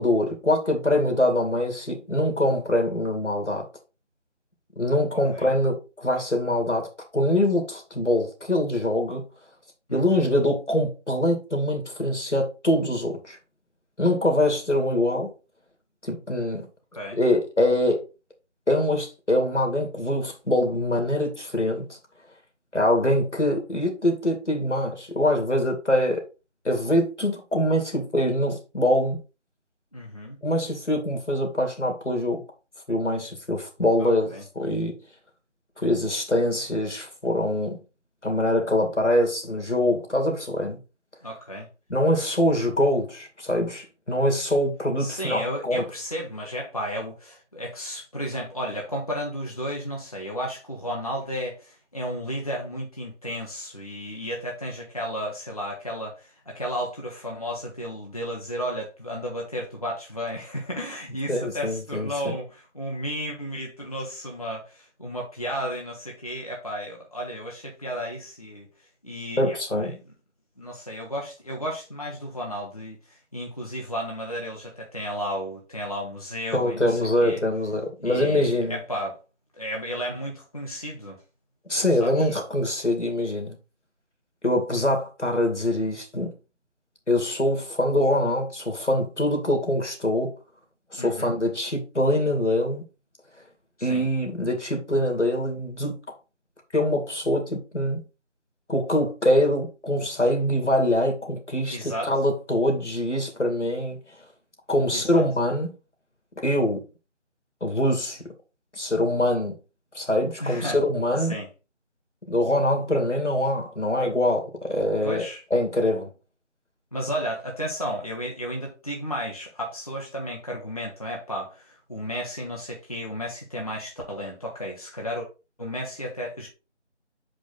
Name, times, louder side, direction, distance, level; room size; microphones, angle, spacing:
voice 1, 0.0-3.7 4.8-6.9 7.1-9.2 9.9-13.4 14.0-15.3 16.0-16.7 17.2-18.0 18.7-22.0 22.7-26.2 26.6-29.2 30.4-32.4 32.9-35.0 35.8-37.8 38.2-40.8 41.9-45.8 61.3-62.3 69.4-70.0 76.5-78.8 81.7-83.6 84.4-86.3 87.1-90.3 90.9-92.8 93.8-96.0 96.7-98.0 98.7-104.0 104.7-105.7 106.4-106.9 107.6-108.3 108.7-109.5 109.9-111.4 112.2-115.3 115.5-116.1, left 1 dB, 75° left, 2.6 m, -24 dB
voice 2, 9.9-10.4 16.9-17.2 29.9-30.4 34.0-34.4 41.2-41.7 45.0-68.7 69.0-69.9 70.6-77.4 78.0-79.2 79.6-81.2 82.0-82.3 91.0-91.4 93.8-94.0 101.7-102.1 104.9-105.2 110.4-110.8 111.2-111.5 115.0-115.4 116.9-125.3 125.6-126.5, equal, 30° left, 1.1 m, -33 dB
5.9 x 5.2 x 4.0 m
figure-of-eight pair, 165°, 36 cm